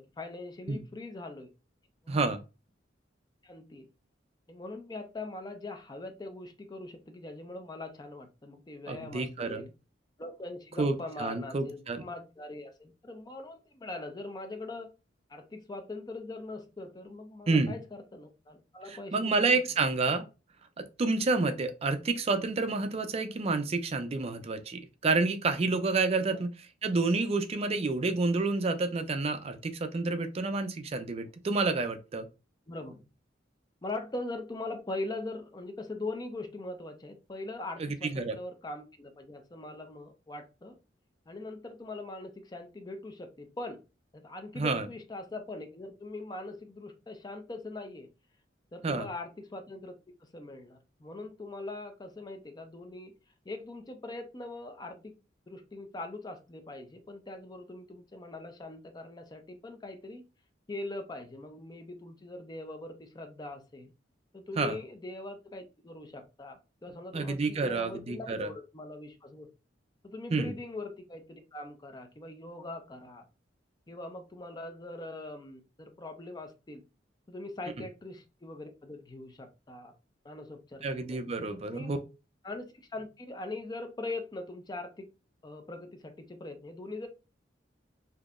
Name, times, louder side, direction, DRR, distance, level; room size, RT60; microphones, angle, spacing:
voice 1, 0.0-1.5 2.0-2.2 3.4-3.9 4.5-9.7 10.2-14.9 15.3-19.6 26.3-26.4 32.7-33.0 33.8-40.8 41.3-43.8 44.1-48.1 48.7-50.0 50.2-53.1 53.5-55.1 55.5-60.3 60.7-63.9 64.3-69.5 70.0-73.3 73.9-76.8 77.3-79.9 80.2-81.2 81.7-81.9 82.4-85.1 85.4-87.1, left 2 dB, 20° left, 6 dB, 0.5 m, -42 dB
voice 2, 2.1-2.4 8.9-9.6 10.8-12.0 17.5-17.7 18.9-20.2 20.8-32.3 37.8-38.4 44.6-44.8 48.8-49.1 64.6-64.7 67.1-68.5 70.3-70.5 80.8-82.0, right 3 dB, 35° right, 8 dB, 0.4 m, -29 dB
3.7 x 2.7 x 2.4 m, 0.30 s
head